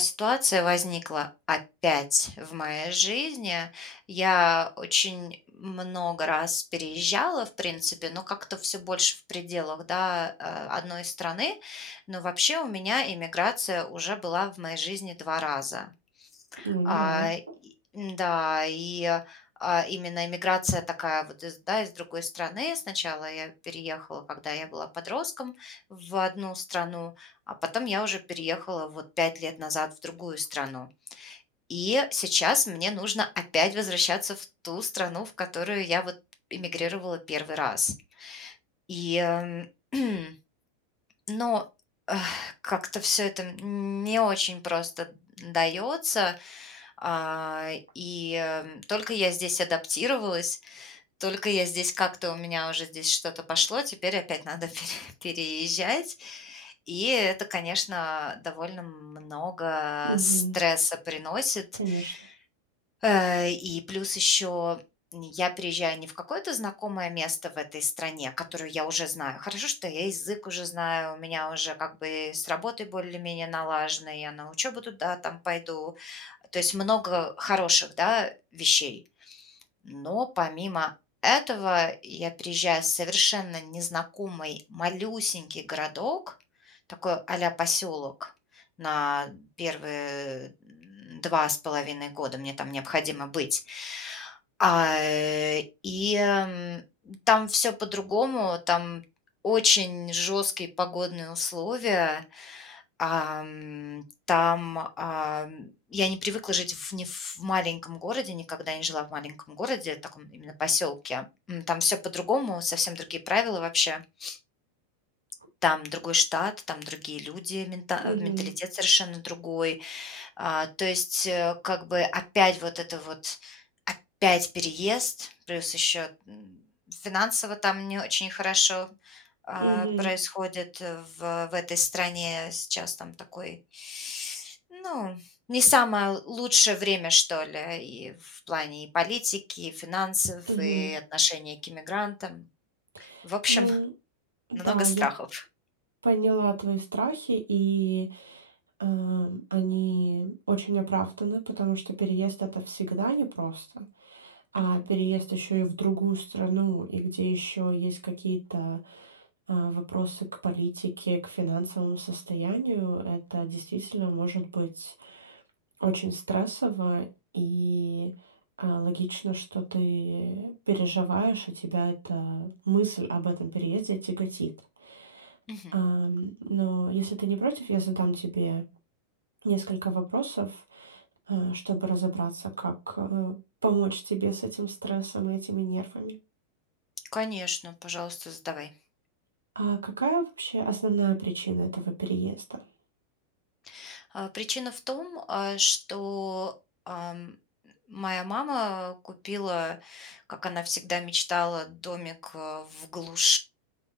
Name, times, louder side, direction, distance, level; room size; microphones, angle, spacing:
voice 1, 0.0-15.9 16.5-27.3 27.7-31.4 31.7-33.3 33.5-36.1 36.5-38.5 38.9-39.7 39.9-40.3 41.3-41.6 42.1-62.3 63.0-64.8 65.1-79.0 79.3-79.5 79.8-80.9 81.2-86.3 86.7-86.8 87.0-99.0 99.4-114.4 115.6-123.6 124.2-126.6 126.9-135.2 135.5-142.4 143.0-143.8 144.5-145.4 175.5-175.8 187.1-188.7 193.7-196.5 196.9-197.3 197.9-198.9 199.2-203.4, left 4 dB, 20° left, 0.9 m, -29 dB
voice 2, 16.6-17.3 60.0-60.5 61.8-62.2 118.0-118.5 129.6-130.1 140.5-140.9 142.9-143.9 144.5-145.1 146.0-148.5 148.8-159.2 159.5-165.4 165.8-167.1 167.3-168.1 168.6-174.5 174.8-175.3 175.7-178.6 179.4-183.4 183.6-186.2 189.6-192.4, right 4 dB, 75° right, 0.8 m, -28 dB
3.9 x 3.5 x 3.3 m
figure-of-eight pair, 90°, 0 cm